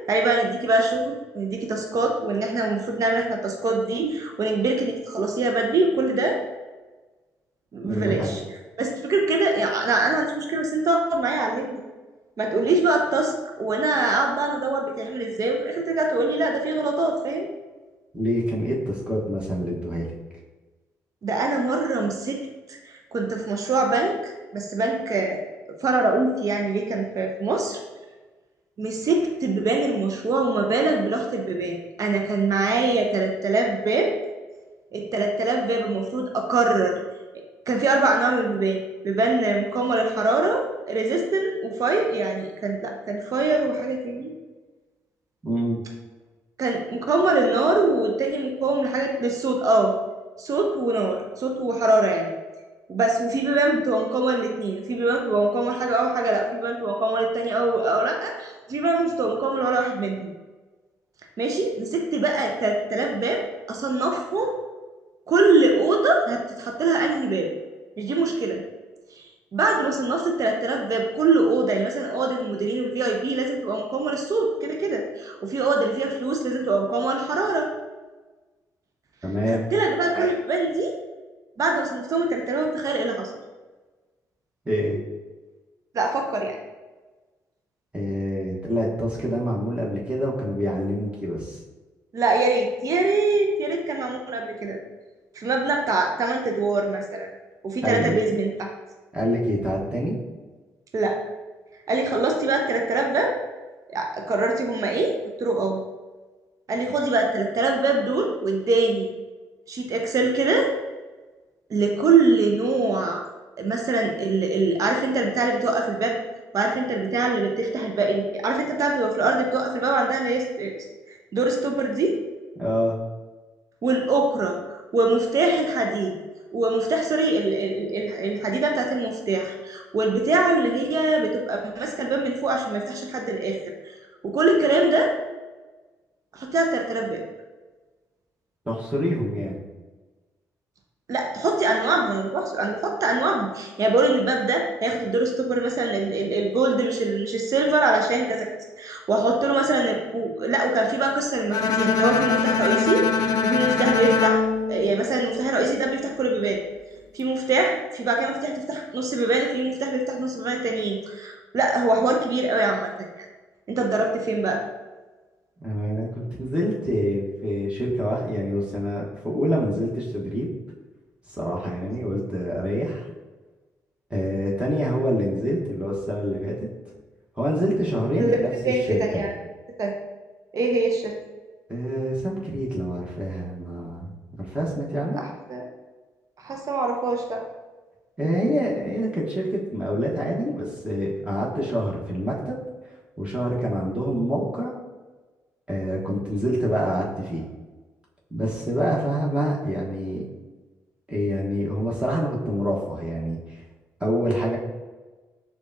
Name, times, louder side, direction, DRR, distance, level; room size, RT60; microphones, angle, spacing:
voice 1, 0.1-6.4 7.7-8.4 8.8-11.8 12.4-13.3 13.6-17.5 21.2-22.4 22.7-25.4 25.8-27.8 28.8-34.1 34.9-37.0 37.7-44.3 46.6-49.9 50.4-52.3 52.9-60.3 61.4-64.5 65.3-67.5 68.0-68.6 69.2-77.7 79.5-80.9 81.6-83.3 85.9-86.6 92.1-94.8 95.3-97.3 97.6-98.7 100.9-101.2 101.9-103.3 103.9-105.8 106.7-109.1 109.7-110.7 111.7-113.3 113.6-116.2 116.5-120.7 121.1-122.2 123.8-126.1 126.5-133.9 134.2-135.1 136.3-137.2 141.1-148.5 148.8-154.4 154.7-156.6 157.1-162.9 163.2-163.3 163.7-164.6 178.2-178.4 178.6-179.3 179.8-179.9 180.5-181.2 185.2-185.6 186.4-187.4, right 2 dB, 45° right, 3 dB, 0.6 m, -23 dB
voice 2, 7.8-8.3 18.1-20.1 45.4-45.8 79.2-79.7 84.6-85.0 87.9-91.6 97.8-98.2 99.1-100.2 122.6-123.0 138.7-139.6 165.6-170.5 171.3-173.1 174.1-176.6 177.4-178.5 178.9-179.2 181.7-184.1 184.4-185.2 188.2-192.6 193.2-194.8 195.7-197.5 198.3-200.2 201.1-203.6 204.0-204.6, equal, 15° right, -4 dB, 1.1 m, -26 dB
Bowed string instrument, 151.5-155.7, left 6 dB, 55° left, 0.4 m, -23 dB
6.8 x 2.3 x 2.7 m, 1.2 s
hypercardioid pair, 40°, 8 cm